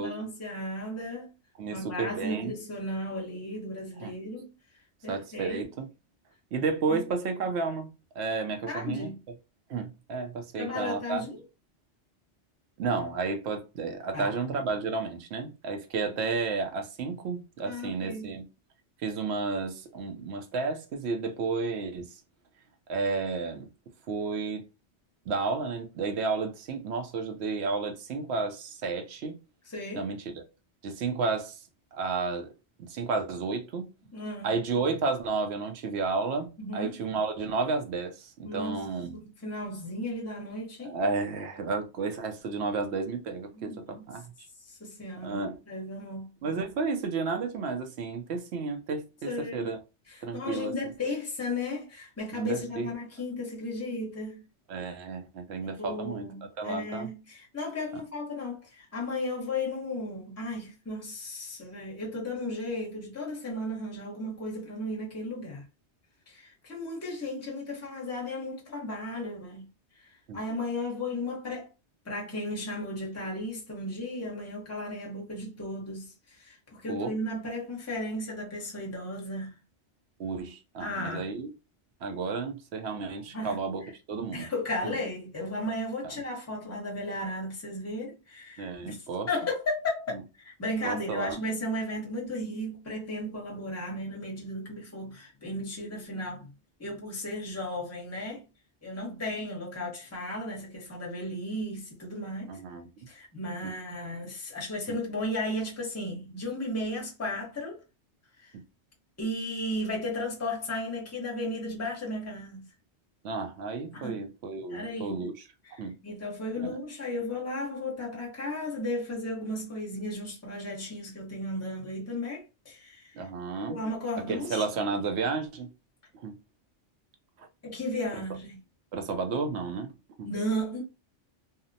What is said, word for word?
Comi uma super base bem, nutricional ali do brasileiro. Perfeito. satisfeito. E depois passei com a Velma, é, minha cachorrinha. Tarde? Hum, É, passei com Trabalhou ela à à tarde. tarde? Não, aí pô, é, à tarde eu Ah, não trabalho geralmente, né? Aí fiquei até às cinco, ah, assim, ok. nesse. Fiz umas, um- umas tasks e depois é, fui dar aula, né? Daí dei aula de cinco. Nossa, hoje eu dei aula de cinco às sete. Não, Sei. mentira. De cinco às, a, de cinco às oito. Ah, Aí de oito às nove eu não tive aula. Aí eu uhum. tive uma aula de nove às dez. Nossa, Então, finalzinho ali da noite, hein? é, a coisa, essa de nove às dez me pega, porque já tá tarde. Nossa Senhora. Ah, É, não. mas aí foi isso, dia nada demais, assim. Tercinha, ter- Sei. terça-feira, Não, hoje tranquila, ainda é assim. terça, né? Minha Ainda cabeça já tá na quinta, você acredita? É, ainda falta muito. Eu, Até lá, tá? é, Não, pior que não falta, não. Amanhã eu vou ir num. Ai, nossa, velho. Eu tô dando um jeito de toda semana arranjar alguma coisa pra não ir naquele lugar. Porque é muita gente, é muita farmazada e é muito trabalho, velho. Aí amanhã eu vou ir numa pré. Pra quem me chamou de etarista um dia, amanhã eu calarei a boca de todos. Porque eu tô indo Pô, na pré-conferência da pessoa idosa. ui. Ah, mas Ah, aí, agora você realmente calou a boca de todo mundo. eu calei. Eu, amanhã eu vou Tá. tirar foto lá da velharada pra vocês verem. É, posso? Brincadeira, Mostra eu acho que lá. vai ser um evento muito rico, pretendo colaborar, né, na medida do que me for permitido, afinal, eu por ser jovem, né, eu não tenho local de fala nessa questão da velhice e tudo mais, Aham. mas acho que vai ser muito bom, e aí é tipo assim, de uma e meia às quatro, e vai ter transporte saindo aqui da avenida debaixo da minha casa. Ah, aí Ah, foi, foi o, foi o peraí. luxo. Hum. Então foi o É. luxo, aí eu vou lá, vou voltar para casa, devo fazer algumas coisinhas de uns projetinhos que eu tenho andando aí também. Lá Aham. no Aqueles Corcuz. relacionados à viagem? Hum. Que Pra, Sa- viagem. pra Salvador? Não, né? Hum. Não,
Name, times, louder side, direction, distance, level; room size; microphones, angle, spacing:
voice 1, 0.0-1.3 1.7-4.5 5.0-5.7 6.9-7.0 8.5-9.2 10.6-11.4 14.1-14.4 16.0-16.1 17.6-18.4 29.7-30.1 34.1-34.6 36.6-37.0 38.4-38.9 39.1-41.0 43.5-44.0 44.6-46.3 49.2-49.7 50.1-54.4 55.6-65.6 66.3-69.7 70.3-71.7 72.0-79.5 80.8-81.3 83.1-83.9 84.3-96.5 96.8-98.4 98.8-102.6 103.1-107.8 108.4-108.5 109.2-112.7 113.9-114.2 114.7-115.3 115.6-115.8 116.0-123.2 123.7-124.7 127.6-128.6 130.2-130.8, left 1 dB, 15° left, 0.8 m, -35 dB
voice 2, 1.6-2.5 4.0-4.1 5.1-5.9 6.5-7.9 8.2-9.1 9.7-11.2 12.8-18.5 19.0-22.2 22.9-23.7 24.1-24.6 25.3-29.4 29.9-30.3 30.8-31.6 31.9-32.5 32.8-33.9 34.4-39.2 40.9-44.2 45.2-45.6 46.4-49.8 50.2-50.7 52.4-52.9 54.7-56.3 56.6-57.1 57.9-58.0 70.3-70.4 76.9-77.1 80.2-81.5 82.0-83.8 84.1-84.5 84.8-85.0 88.6-89.3 90.8-91.4 102.5-102.9 103.6-103.7 104.9-105.0 113.2-115.3 115.8-116.0 116.6-116.8 123.1-123.8 124.3-125.7 126.2-126.4 128.9-129.9 130.2-130.3, right 4 dB, 70° right, 0.8 m, -32 dB
2.7 x 2.1 x 2.6 m
omnidirectional pair, 1.2 m